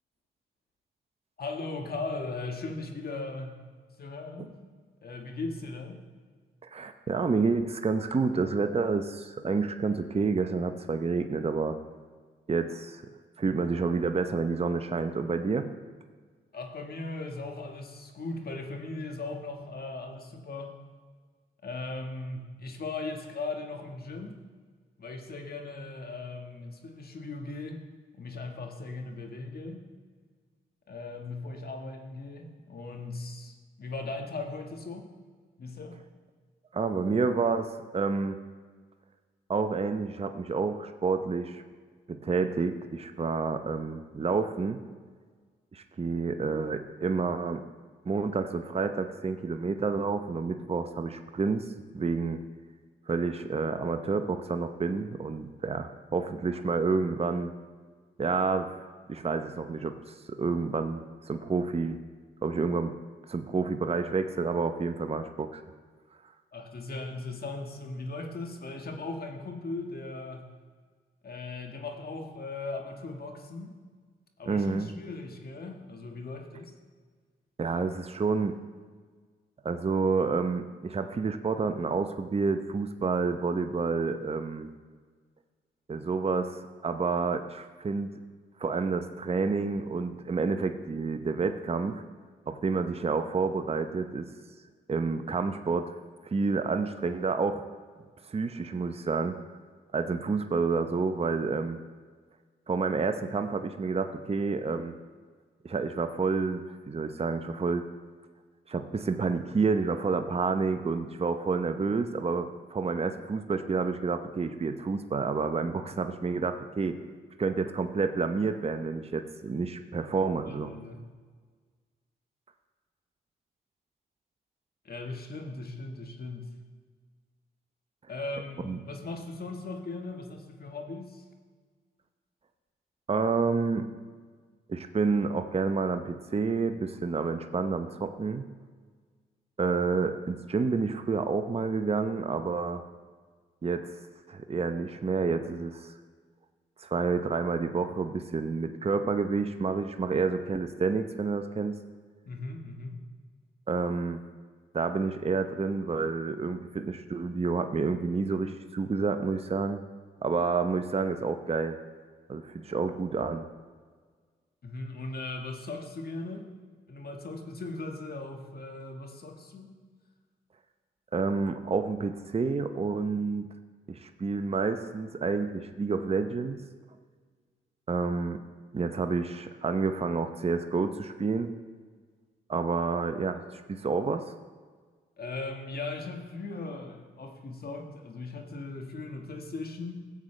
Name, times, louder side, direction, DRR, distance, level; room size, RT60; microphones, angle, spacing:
voice 1, 1.4-3.6 4.0-4.5 5.0-6.0 16.5-20.8 21.6-24.3 25.0-27.8 28.1-29.9 30.9-35.1 35.6-36.0 66.5-70.5 71.2-73.8 74.4-76.7 120.5-121.0 124.8-126.5 128.1-131.2 152.2-153.0 164.6-166.4 166.9-169.7 185.2-190.1, left 3 dB, 50° left, 3 dB, 1.5 m, -38 dB
voice 2, 6.6-11.8 12.5-13.0 13.4-15.7 36.7-38.4 39.5-41.6 42.1-44.8 45.7-47.6 48.1-51.7 51.9-52.4 53.1-57.5 58.2-58.7 59.1-62.0 62.4-63.0 63.3-65.6 74.5-74.9 77.6-78.5 79.6-84.7 85.9-88.1 88.6-92.0 92.5-94.3 94.9-95.9 96.2-97.6 98.3-99.3 99.9-101.8 102.7-104.9 105.6-107.9 108.7-117.0 117.4-120.8 128.6-128.8 133.1-133.9 134.7-138.4 139.6-142.8 143.6-143.9 144.3-145.9 146.8-151.8 153.7-154.2 154.7-159.8 160.2-161.8 162.3-163.5 171.1-173.5 173.9-176.6 177.9-178.4 178.7-181.5 182.5-184.2, right 4 dB, 30° right, 8 dB, 0.7 m, -29 dB
14.0 x 7.9 x 3.3 m, 1.5 s
supercardioid pair, 50°, 20 cm